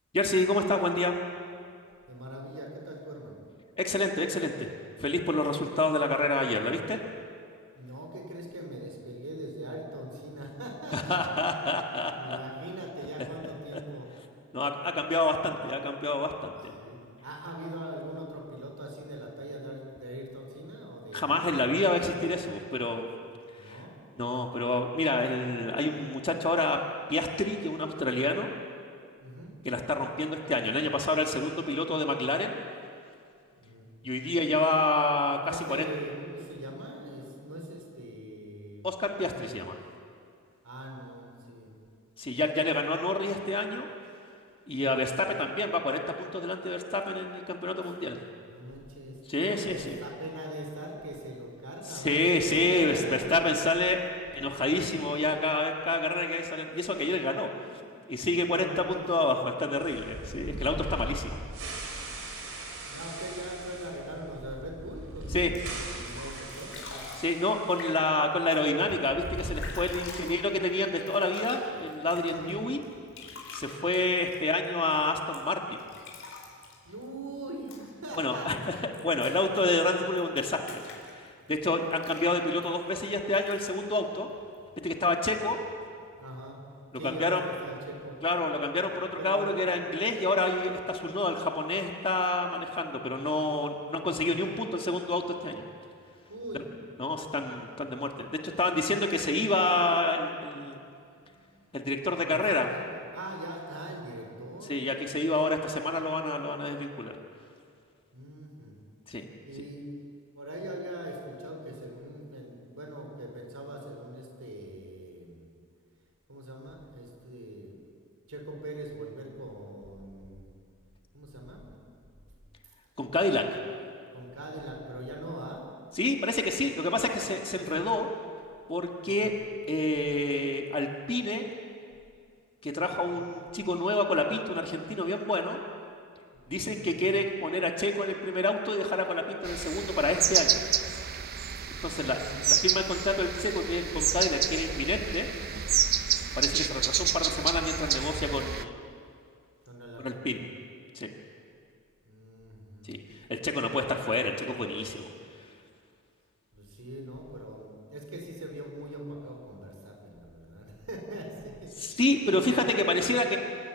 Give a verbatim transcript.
Jersey, ¿cómo estás? Buen día. De maravilla, ¿qué tal tu hermano? Excelente, excelente. Feliz por los resultados de la carrera de ayer, ¿la viste? No, ¿qué crees que me despegué desde Ayrton Senna? Imagínate ya cuánto tiempo. No, ha, ha cambiado bastante, ha cambiado bastante. ¿Ha habido algún otro piloto así de la talla de, de Ayrton Senna o de Jamás en la vida va a existir eso, pero no? no, pero mira, el- hay un muchacho ahora, Piastri, que es un australiano, Ujú. que la está rompiendo este año. El año pasado era el segundo piloto de McLaren y hoy día ya va casi cuarenta. Ese, ¿cómo se llama? Es- no es este. Oscar Piastri se llama. Ah, no, sí. Sí, ya, ya le ganó a Norris este año y a Verstappen también, va cuarenta puntos delante de Verstappen en el campeonato mundial. No manches. Sí, sí, sí. La pena de estar que se lo carga, Sí, ¿no? sí, Verstappen sale enojadísimo ya cada vez, cada carrera que sale. Y eso que ayer ganó. Y sigue cuarenta puntos abajo, está terrible. Sí, es que el auto está malísimo. Ah, usted ya fue navegando con la Red Bull, con Sí, el nuevo motor. sí, no, con la, con la aerodinámica, viste que se les fue el ingeniero que tenían de toda la vida, el Adrian Newey, se fue este año a Aston Martin. Uy, Bueno, bueno, el auto de Red Bull es un desastre. De hecho, han cambiado de piloto dos veces ya este año el segundo auto. Viste que estaba Checo, ajá. lo Sí, cambiaron, ahorita está Checo. claro, lo cambiaron por otro cabro que era inglés y ahora ahí está su nodo, el japonés está manejando, pero no, no han conseguido ni un punto el segundo auto este año. Uy, No, están, están de muerte. De hecho, estaban diciendo que se iba el, el director de carrera. ah, ya está el director. Sí, ya que se iba ahora esta semana lo van a, lo van a desvincular. Ujú. Sí, sí. Y por ahí había escuchado que según, el- bueno, que pensaba según este, ¿cómo se llama? Este, Checo Pérez volver con, ¿cómo se llama? Con Cadillac. Con Cadillac, pero ya no va. Sí, parece que sí. Lo que pasa es que se, se enredó porque eh, Alpine, que trajo a un chico nuevo a Colapinto, un argentino bien bueno, dicen que quiere poner a Checo en el primer auto y dejar a Colapinto en el segundo para este año. Entonces la, la firma de contrato del Checo que es con Cadillac, que es inminente, parece que se retrasó un par de semanas mientras negocia con, Con el con Alpine. Alpine. Sí, sí. El Checo no puede estar fuera, el Checo es buenísimo. Pues sí, no, pero es que sí se vio muy opacado con Verstappen, la verdad. Sí. Sí, pero fíjate que pareciera que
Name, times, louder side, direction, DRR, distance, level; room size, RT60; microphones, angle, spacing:
voice 1, 0.1-1.1 3.8-4.7 5.0-7.0 10.9-12.4 13.7-13.8 14.5-16.7 21.1-23.0 23.6-23.8 24.2-28.5 29.7-32.6 34.0-35.4 35.7-35.8 38.8-39.7 42.2-43.9 44.7-48.2 49.3-50.0 51.9-53.0 53.3-54.0 54.3-57.5 58.1-61.4 65.3-65.5 67.2-72.8 73.5-75.8 78.2-78.8 79.0-80.8 81.2-84.3 84.8-85.6 87.0-87.4 88.2-95.6 97.0-100.8 101.7-102.7 104.7-107.1 109.1-109.3 123.0-123.6 126.0-128.1 128.7-129.3 129.7-131.5 132.6-135.6 136.5-140.6 141.8-142.2 142.5-145.3 146.4-148.7 150.0-150.4 151.0-151.1 152.8-153.0 153.3-155.1 161.8-163.4, left 2 dB, 25° left, 4 dB, 1.7 m, -28 dB
voice 2, 2.1-3.4 7.7-11.2 12.2-14.1 16.8-21.8 23.5-24.0 29.2-29.5 33.6-33.9 35.3-38.9 39.2-39.6 40.6-41.8 48.5-53.3 57.0-57.2 57.6-57.7 58.5-59.0 62.8-67.1 69.9-70.3 72.2-72.7 76.8-78.5 79.7-79.9 86.1-86.6 86.9-88.2 89.2-89.6 93.8-94.5 96.3-96.6 100.6-101.9 102.2-104.7 108.1-108.8 109.5-110.0 110.3-115.5 116.3-117.8 118.3-120.6 121.1-121.7 124.1-125.7 127.5-127.9 129.0-129.3 133.1-133.3 136.3-137.2 141.9-142.5 149.7-150.4 152.0-152.9 156.5-162.7, right 1 dB, 85° right, 3 dB, 4.8 m, -41 dB
sound 1, 59.8-68.0 68.2-68.3 69.0-70.3, right 1 dB, 65° right, 4.9 m, -39 dB
sound 2, 65.4-85.0, left 4 dB, 60° left, 4.6 m, -48 dB
sound 3, 139.4-148.6, right 10 dB, 45° right, 0.7 m, -29 dB
27.0 x 17.0 x 8.7 m, 2.3 s
head